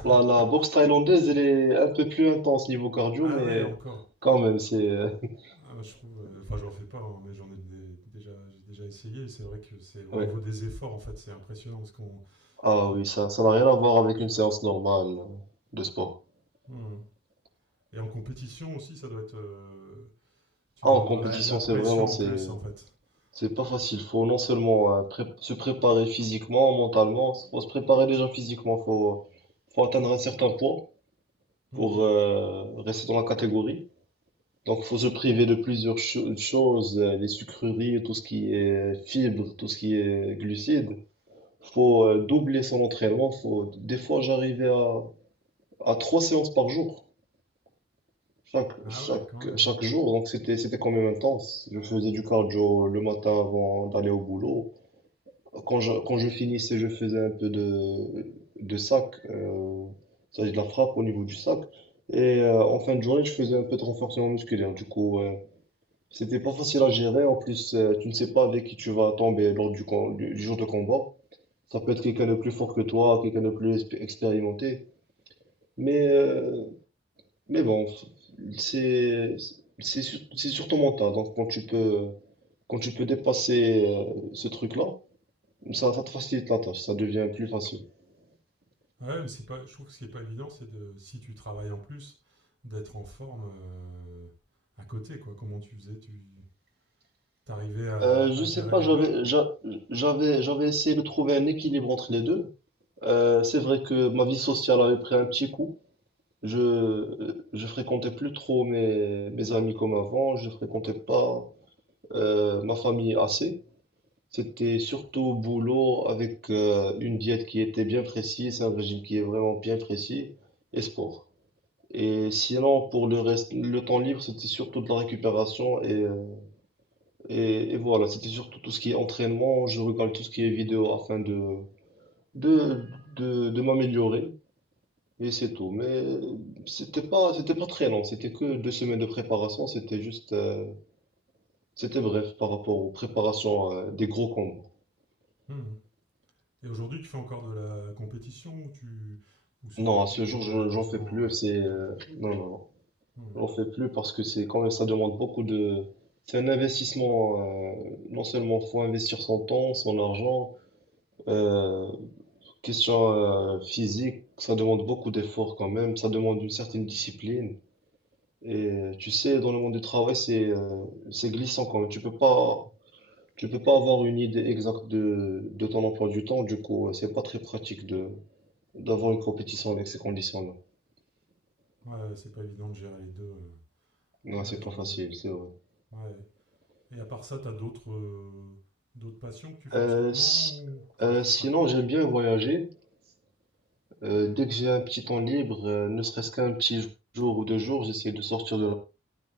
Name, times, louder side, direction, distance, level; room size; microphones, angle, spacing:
voice 1, 0.0-3.7 4.2-5.1 5.4-5.5 10.1-10.3 12.6-15.4 15.7-16.1 20.8-22.5 23.3-29.2 29.8-30.8 31.8-33.8 34.7-41.0 41.6-45.1 45.8-47.0 48.5-54.6 55.5-58.2 58.6-59.9 60.3-61.8 62.1-65.4 66.1-71.0 71.7-74.8 75.8-76.7 77.5-78.0 78.4-79.5 79.8-82.1 82.7-84.9 85.6-87.8 98.0-102.5 103.0-105.7 106.4-111.4 112.1-113.5 114.3-120.3 120.7-121.2 121.9-126.4 127.3-131.6 132.3-134.3 135.2-140.7 141.8-144.5 149.8-152.6 153.3-155.8 156.3-160.5 161.3-162.1 162.6-167.5 168.4-172.6 173.4-178.2 178.7-180.5 184.2-185.5 189.7-190.5 191.0-192.7 194.0-196.9 197.1-198.7, right 1 dB, 55° right, 2.7 m, -26 dB
voice 2, 3.2-4.0 5.5-12.6 12.9-13.0 16.7-17.1 17.9-20.1 20.8-22.9 31.7-32.0 48.8-49.8 89.0-94.3 94.8-96.4 97.5-99.1 145.5-145.8 146.6-151.4 151.7-152.0 153.2-153.5 181.8-183.6 184.4-185.0 185.9-186.2 186.9-188.6 188.9-191.1, right 1 dB, 75° right, 5.8 m, -39 dB
17.5 x 12.5 x 2.7 m
head